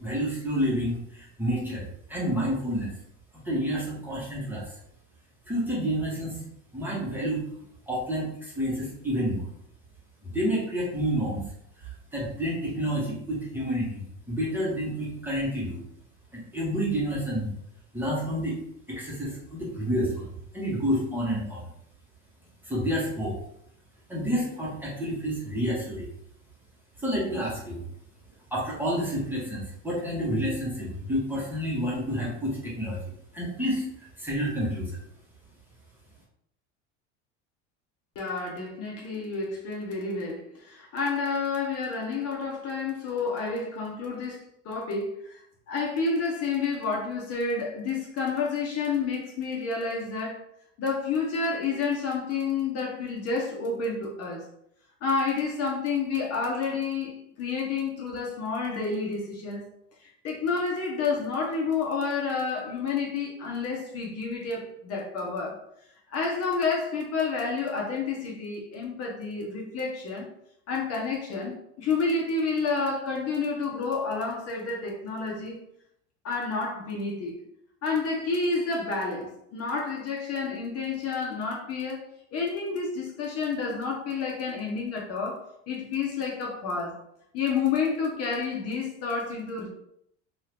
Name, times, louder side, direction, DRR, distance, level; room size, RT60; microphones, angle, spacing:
voice 1, 0.0-2.9 3.4-4.7 5.5-6.4 6.7-7.4 7.9-9.5 10.2-11.4 11.8-15.8 16.3-17.5 17.9-18.6 18.9-20.3 20.5-21.6 22.6-23.4 24.1-26.1 27.0-27.8 28.5-33.0 33.3-33.9 34.2-34.9, equal, 5° right, -6 dB, 1.1 m, -29 dB
voice 2, 38.2-50.4 50.8-54.4 55.0-59.6 60.2-65.6 66.1-70.3 70.7-75.6 76.2-77.4 77.8-87.0 87.3-89.7, left 4 dB, 45° left, -1 dB, 0.8 m, -30 dB
2.6 x 2.4 x 3.3 m, 0.73 s
supercardioid pair, 120°, 35 cm